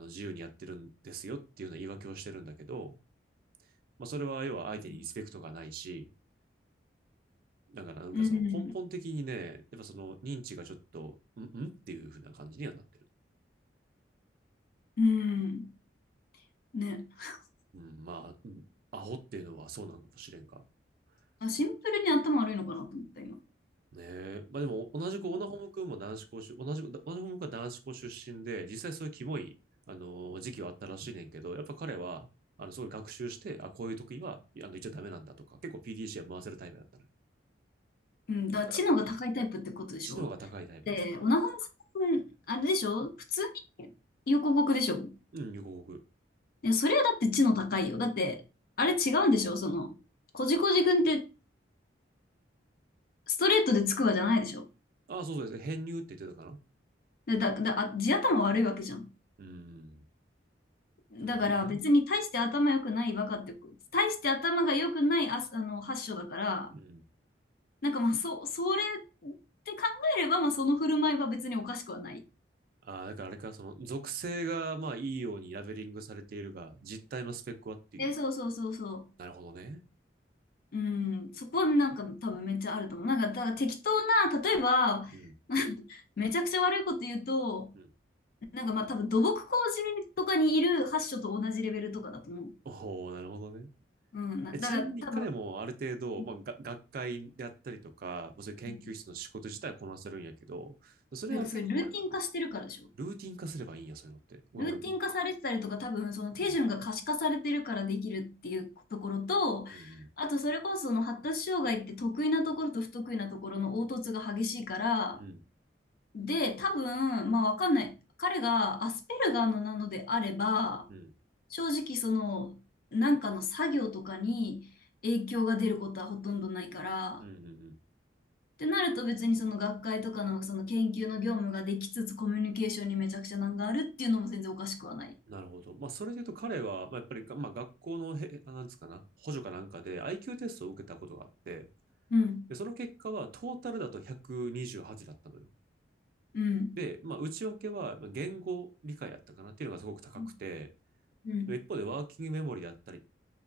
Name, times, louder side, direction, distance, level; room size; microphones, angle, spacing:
voice 1, 0.0-3.0 4.0-6.1 7.7-12.8 17.7-18.6 18.9-20.6 23.9-29.5 29.9-32.3 32.6-37.0 38.7-38.8 40.0-41.0 45.3-46.0 55.1-56.6 59.4-60.0 61.2-61.8 66.7-67.0 72.8-78.1 79.2-79.8 85.1-85.3 87.7-87.9 92.7-93.7 94.5-101.9 103.0-104.9 106.4-106.6 109.7-110.1 115.1-115.4 120.9-121.1 127.2-127.7 135.3-141.7 142.5-145.5 146.8-150.7 151.5-153.0, right 3 dB, 50° right, 0.3 m, -40 dB
voice 2, 8.1-8.7 15.0-15.7 16.7-17.4 21.4-23.4 25.2-25.3 38.3-40.2 40.9-41.7 41.9-43.5 43.8-43.9 44.3-45.1 46.6-48.4 48.8-49.9 50.3-51.2 53.3-54.6 57.3-59.1 61.1-66.7 67.8-69.4 69.7-72.2 78.0-79.1 80.7-85.2 85.5-87.7 88.5-92.5 94.1-95.2 98.7-98.8 101.3-102.9 104.6-115.2 116.1-120.9 121.5-122.6 122.9-124.7 125.0-127.2 128.6-135.1 142.1-142.5 146.3-146.8 150.2-150.3 151.2-151.5, left 3 dB, 50° left, 0.4 m, -30 dB
3.0 x 2.2 x 2.4 m
head